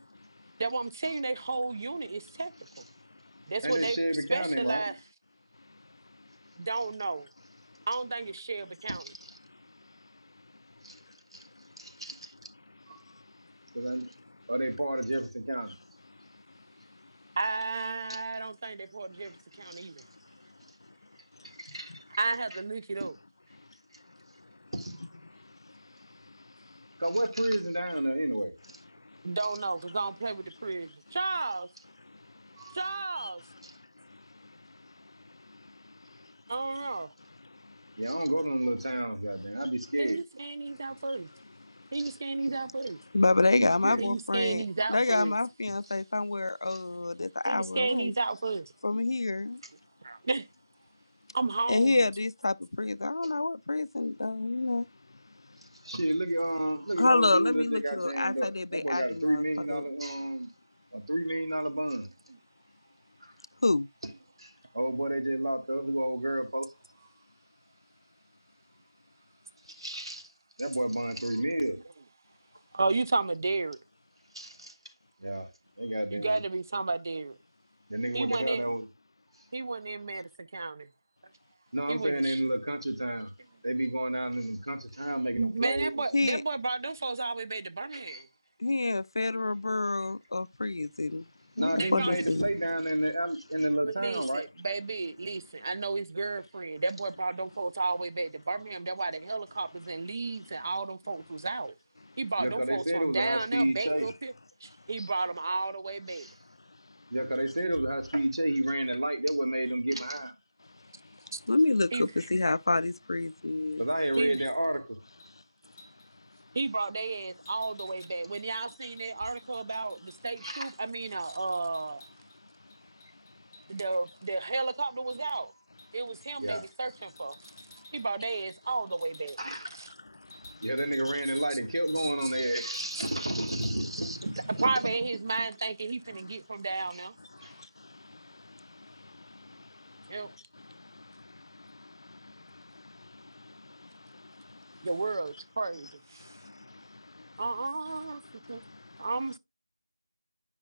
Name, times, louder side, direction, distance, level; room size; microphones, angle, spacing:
voice 1, 0.6-2.5 3.5-4.0 4.3-5.0 6.6-7.3 7.9-9.1 17.4-20.0 22.2-23.2 29.2-31.7 32.7-33.4 36.5-37.1 40.0-41.3 41.9-43.0 44.0-45.4 47.4-48.7 50.0-50.5 51.3-52.1 72.7-73.8 76.1-77.4 78.1-78.6 79.5-80.9 81.9-82.4 85.3-88.3 91.7-92.2 93.8-101.8 102.2-104.3 104.6-106.3 111.3-111.4 111.9-112.1 114.2-114.4 116.5-122.0 123.7-125.5 125.9-127.4 127.9-129.4 129.7-129.9 132.0-132.3 133.0-133.1 134.2-137.1 140.1-140.3 144.8-146.4 147.4-148.2 148.5-148.6 149.0-149.4, right 3 dB, 40° right, 0.5 m, -32 dB
voice 2, 3.6-4.8 8.9-9.0 10.8-10.9 11.3-11.4 11.8-12.3 12.9-13.0 13.7-14.1 14.5-15.7 19.7-19.8 21.4-21.9 24.7-25.0 27.0-28.5 32.6-32.8 38.0-40.2 43.5-44.1 46.7-46.8 55.8-60.5 60.9-62.1 63.2-63.3 64.4-66.7 69.7-70.3 70.6-71.8 74.3-74.7 75.2-75.5 75.8-76.4 77.9-78.8 81.7-83.3 83.6-85.9 87.9-88.2 91.6-94.4 102.4-104.1 106.1-106.3 107.1-110.3 113.8-114.9 120.4-120.7 126.4-126.6 129.4-129.7 130.6-134.7 137.4-137.5, right 1 dB, 85° right, 1.5 m, -30 dB
voice 3, 43.1-44.6 44.9-48.1 48.8-49.6 51.7-54.9 57.0-59.4 59.7-59.8 63.6-63.9 86.1-86.4 88.6-91.2 91.6-92.5 111.5-113.8 130.0-130.1 130.4-130.5 137.4-140.1 140.7-143.9 146.2-147.3 148.4-149.0, left 2 dB, 60° left, 0.3 m, -29 dB
sound 1, 114.1-114.5 115.2-115.3 115.8-116.1 117.4-120.3 120.6-120.8 121.0-122.4 122.7-124.7 125.1-125.2 125.8-126.0 127.0-128.1 128.4-128.6 128.9-129.4 130.3-132.3 132.6-133.2 133.5-133.7, left 1 dB, 10° left, 1.1 m, -53 dB
9.1 x 5.6 x 2.3 m
figure-of-eight pair, 170°, 3 cm